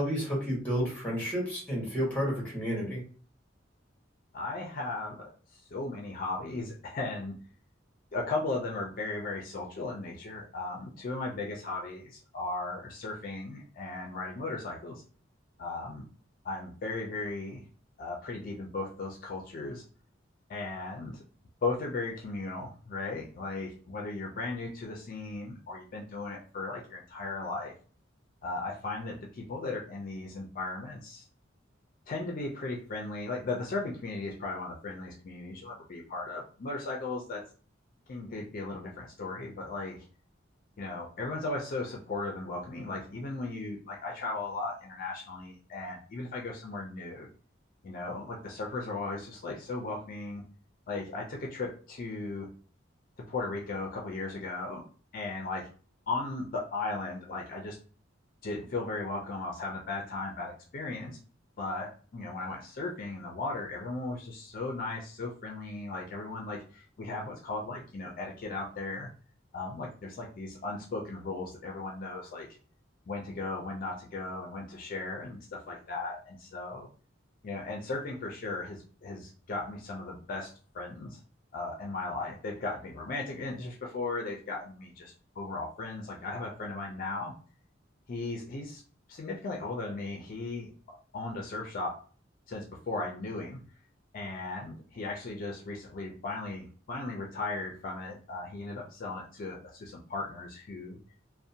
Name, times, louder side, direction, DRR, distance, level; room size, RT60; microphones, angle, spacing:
voice 1, 0.0-3.0, equal, 10° left, -3 dB, 1.1 m, -31 dB
voice 2, 4.3-7.4 8.1-15.0 15.6-16.0 16.4-17.7 18.0-19.8 20.5-21.2 21.6-27.7 28.4-31.2 32.1-37.4 38.1-40.0 40.8-47.3 47.8-50.4 50.9-52.5 53.3-54.8 55.1-55.7 56.1-57.8 58.4-61.2 61.6-69.1 69.5-72.5 73.1-76.9 77.4-81.2 81.5-87.3 88.1-88.8 89.1-92.0 92.5-93.6 94.1-101.0, left 3 dB, 45° left, 0 dB, 0.4 m, -36 dB
2.6 x 2.1 x 2.6 m, 0.40 s
head